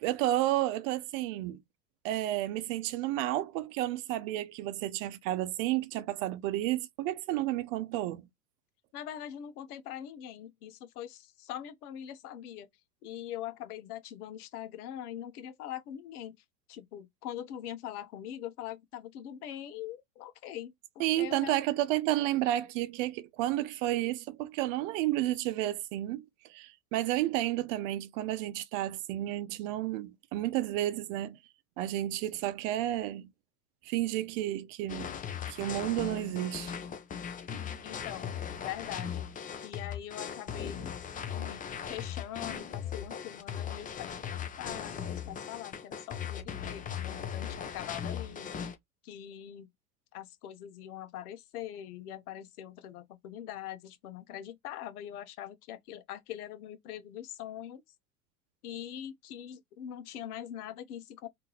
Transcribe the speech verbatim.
Eu tô, eu tô assim, é, me sentindo mal porque eu não sabia que você tinha ficado assim, que tinha passado por isso. Por que que você nunca me contou? Na verdade, eu não contei para ninguém. Isso foi só minha família sabia. E eu acabei desativando o Instagram e não queria falar com ninguém. Tipo, quando tu vinha falar comigo, eu falava que estava tudo bem, ok. Porque Sim, eu tanto é que eu realmente tô tentando lembrar aqui o que, que- quando que foi isso, porque eu não lembro de te ver assim. Mas eu entendo também que quando a gente tá assim, a gente não. Muitas vezes, né? A gente só quer fingir que, que, que o mundo não existe. então, verdade. E aí eu acabei fechando, passei uma semana e meus pais me desculparam, meus pais falaram que era só o primeiro emprego, que minha vida tinha acabado ali, que as coisas iam aparecer, ia aparecer outras oportunidades, e, tipo, eu não acreditava, e eu achava que aquele, aquele era o meu emprego dos sonhos, e que não tinha mais nada que se, com-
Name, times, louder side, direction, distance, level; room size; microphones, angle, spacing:
voice 1, 0.0-1.6 2.0-8.3 21.0-26.2 26.5-31.4 31.8-33.3 33.8-35.1 35.5-36.7, right 14 dB, 50° right, 0.7 m, -31 dB
voice 2, 8.9-12.7 13.0-16.4 16.7-20.7 21.2-21.6 37.8-39.3 39.6-40.9 41.4-48.7 49.0-49.7 50.1-57.8 58.6-61.3, left 11 dB, 65° left, 1.0 m, -42 dB
sound 1, 34.9-48.7, left 8 dB, 15° left, 0.6 m, -38 dB
3.7 x 2.8 x 2.9 m
hypercardioid pair, 95°, 49 cm